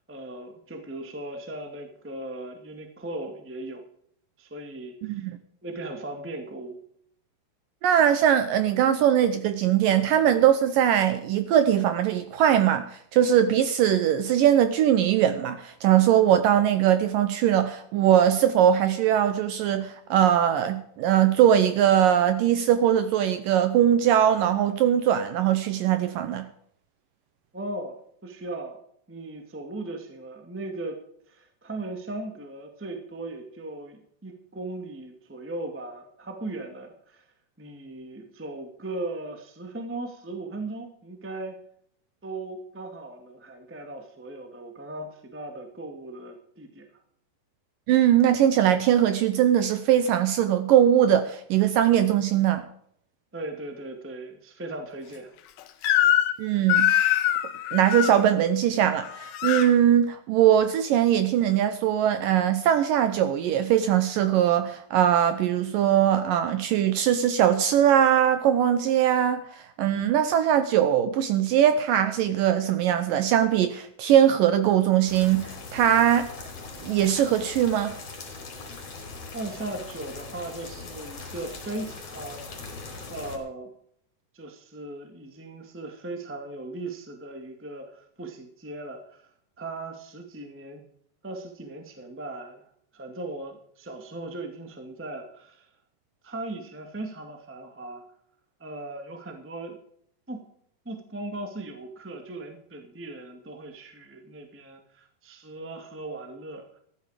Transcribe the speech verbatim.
呃，就比如说像那个 Uniqlo 也有，所以那边很方便购物。那像呃你刚刚说的那几个景点，他们都是在一个地方嘛，就一块嘛，就是彼此之间的距离远嘛。假如说我到那个地方去了，我是否还需要就是呃呃坐一个的士或者坐一个公交，然后中转，然后去其他地方呢？哦，不需要，你走路就行了。那个他们相隔最多也就一公里左右吧，它不远的。你走个十分钟、十五分钟，应该都刚好能涵盖到所有的我刚刚提到的购物的地点。嗯，那听起来天河区真的是非常适合购物的一个商业中心呢。对对对对，非常推荐。嗯。拿着小本本记下了。嗯，我之前也听人家说，呃，上下九也非常适合，啊、比如说啊、去吃吃小吃啊，逛逛街啊。嗯，那上下九步行街它是一个什么样子的？相比天河的购物中心，它也适合去吗？上下九的话，就是一个非常呃，就是已经是非常有历史的一个步行街了。它十几年、二十几年前吧，反正我小时候就已经存在了。它以前非常的繁华，呃，有很多不不光光是游客，就连本地人都会去那边吃喝玩乐。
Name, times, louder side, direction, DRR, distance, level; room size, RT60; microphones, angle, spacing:
voice 1, 0.1-3.8 4.4-5.3 5.6-6.8 27.5-28.8 29.1-31.0 31.3-37.3 37.6-41.6 42.2-46.9 53.3-55.3 79.3-82.5 83.1-83.7 84.3-89.3 89.6-90.8 91.2-92.6 92.9-95.7 96.2-98.0 98.6-99.8 100.3-100.4 100.8-106.8, right 2 dB, 20° right, 4 dB, 0.3 m, -38 dB
voice 2, 7.8-26.5 47.9-52.6 56.4-56.9 57.7-69.4 69.8-76.3 76.8-77.9, right 10 dB, 75° right, 11 dB, 2.1 m, -21 dB
Crying sobbing / Screech, 55.8-56.4 56.7-58.2 59.0-59.7, left 12 dB, 75° left, 2.6 m, -23 dB
sound 1, 75.1-83.4, left 4 dB, 40° left, 3.8 m, -41 dB
14.5 x 12.0 x 5.0 m, 0.66 s
omnidirectional pair, 4.7 m